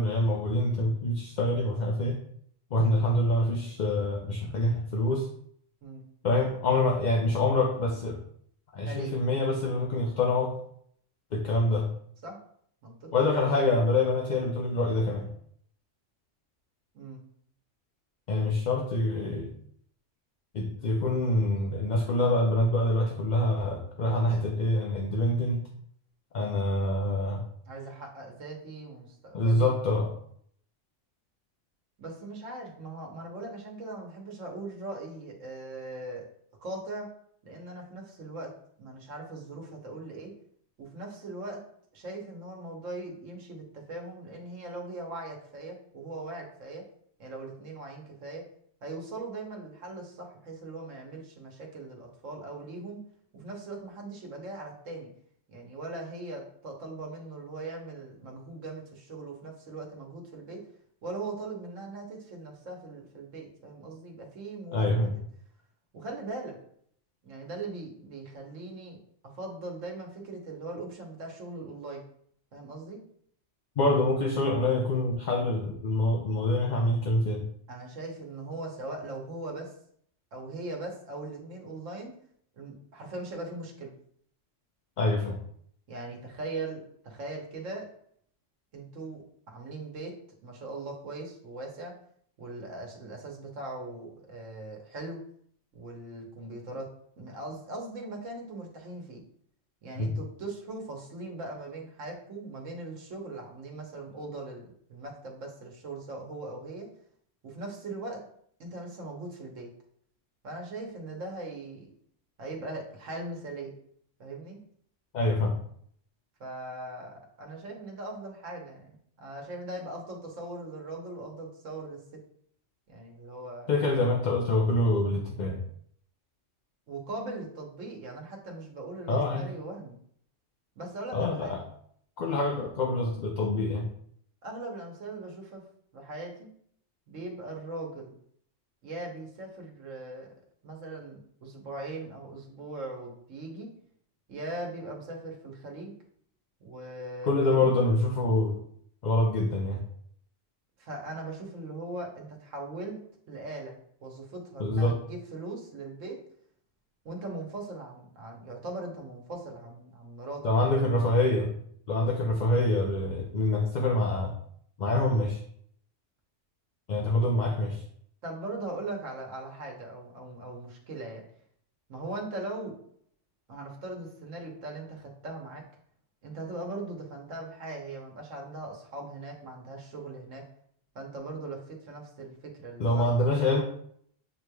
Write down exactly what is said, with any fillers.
اللي هي موجودين، انت بتيجي تشتغلي ومش عارف ايه، واحنا الحمد لله مفيش آه، مش محتاجين فلوس. مم. فاهم؟ عمر ما يعني، مش عمرك بس، عشرين في المية بس اللي ممكن يقتنعوا بالكلام ده. صح، منطقي. وأقول لك على حاجة، أنا بلاقي بنات هي اللي بتقول الرأي ده كمان. مم. يعني مش شرط ي- يت- يكون الناس كلها بقى، البنات بقى دلوقتي كلها رايحة ناحية الإيه، أنا اندبندنت، أنا عايز احقق ذاتي ومستقبلي. بالظبط. بس مش عارف، ما هو ما انا بقولك عشان كده ما بحبش اقول رأي آه قاطع، لان انا في نفس الوقت ما اناش عارف الظروف هتقول لي ايه، وفي نفس الوقت شايف ان هو الموضوع ي- يمشي بالتفاهم، لان هي لو هي واعية كفاية وهو واعي كفاية، يعني لو الاتنين واعيين كفاية هيوصلوا دايما للحل الصح، بحيث اللي هو ما يعملش مشاكل للأطفال او ليهم، وفي نفس الوقت محدش يبقى جاي على التاني. يعني ولا هي ط- طالبة منه اللي هو يعمل مجهود جامد في الشغل وفي نفس الوقت مجهود في البيت، ولا هو طالب منها انها تدفن نفسها في ال- في البيت. فاهم قصدي؟ يبقى في موازنة أيوه. كده. وخلي بالك، يعني ده اللي بي بيخليني افضل دايما فكرة اللي هو الاوبشن بتاع الشغل الاونلاين. فاهم قصدي؟ برضه ممكن الشغل الأونلاين يكون حل المو- المواضيع اللي إحنا عاملين نتكلم فيها دي. انا شايف ان هو سواء لو هو بس او هي بس او الاتنين اونلاين، الم- حرفيا مش هيبقى في مشكلة. أيوه فاهم. يعني تخيل تخيل كده، انتوا عاملين بيت ما شاء الله كويس وواسع، والاساس بتاعه آه، حلو، والكمبيوترات م- قص- قصدي المكان انتوا مرتاحين فيه. يعني انتوا بتصحوا فاصلين بقى ما بين حياتكم وما بين الشغل، عاملين مثلا اوضه للمكتب بس للشغل سواء هو او هي، وفي نفس الوقت انت لسه موجود في البيت. فانا شايف ان ده هي... هيبقى الحياه المثاليه. فاهمني؟ أيوه فاهم. فانا شايف ان ده افضل حاجه. يعني انا شايف ان ده هيبقى افضل تصور للراجل وافضل تصور للست. يعني اللي هو كده كده زي ما أنت قلت، هو كله بالاتفاق. وقابل للتطبيق. يعني انا حتى مش بقول اللي هو أه أيوه. سيناريو وهمي. بس اقول لك أه على حاجه، لا، كل حاجة قابلة للتطبيق يعني. اغلب الامثله اللي بشوفها في حياتي بيبقى الراجل يا بيسافر آه، مثلا اسبوعين او اسبوع وبيجي، يا بيبقى مسافر في الخليج كل ده وبيرد. برضه أنا بشوفه غلط جدا يعني. فانا بشوف اللي هو انت تحولت لآلة وظيفتها انها بالظبط. تجيب فلوس للبيت، وانت منفصل عن عن يعتبر انت منفصل عن عن لو مراتك او عندك عن اولادك. الرفاهية لو عندك الرفاهية ل- لإنك تسافر مع معاهم ماشي، يعني تاخدهم معاك ماشي. طب برضه هقول لك على على حاجة او او او مشكلة يعني. ما هو انت لو هنفترض السيناريو بتاع اللي انت خدتها معاك، انت هتبقى برضه دفنتها بالحياة، هي ما بقاش عندها اصحاب هناك، ما عندهاش شغل هناك، فانت برضه لفيت في نفس الفكرة اللي لو هو ما انت. عندناش عيال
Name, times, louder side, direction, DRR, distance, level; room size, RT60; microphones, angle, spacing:
voice 1, 0.0-2.2 2.7-5.3 6.2-8.2 8.7-10.6 11.3-11.9 13.1-15.3 18.3-19.5 20.5-25.6 26.3-27.4 29.3-30.1 64.7-65.1 73.8-77.4 85.0-85.4 100.0-100.1 115.1-115.6 123.7-125.6 129.1-129.5 131.1-131.6 132.2-133.9 147.2-148.6 149.0-149.8 154.6-154.9 160.4-161.5 161.9-164.3 164.8-165.4 166.9-167.8 182.8-183.6, left 2 dB, 55° left, 0 dB, 0.5 m, -26 dB
voice 2, 8.8-9.2 12.2-12.4 12.8-13.1 16.9-17.2 27.7-29.7 32.0-36.2 36.6-37.1 37.4-38.5 38.8-40.3 40.8-41.6 41.9-46.8 47.2-48.4 48.8-53.0 53.3-55.1 55.5-60.6 61.0-65.1 65.9-66.6 67.2-69.0 69.2-72.0 72.5-73.0 77.7-79.7 80.3-82.1 82.6-83.9 85.9-87.9 88.7-90.1 90.4-91.9 92.4-95.2 95.7-96.9 97.2-99.2 99.8-106.9 107.4-108.2 108.6-109.7 110.4-111.9 112.4-113.7 114.2-114.6 116.4-122.2 122.9-123.7 126.9-130.0 130.8-131.5 134.4-135.6 135.9-136.5 137.1-138.1 138.8-140.3 140.6-143.7 144.3-145.9 146.6-147.8 150.8-153.0 153.3-153.7 154.0-156.2 157.0-160.9 168.2-171.2 171.9-172.7 173.5-175.6 176.2-180.4 180.9-183.3, right 2 dB, 75° right, 1 dB, 1.4 m, -40 dB
7.4 x 3.1 x 2.2 m, 0.65 s
omnidirectional pair, 1.3 m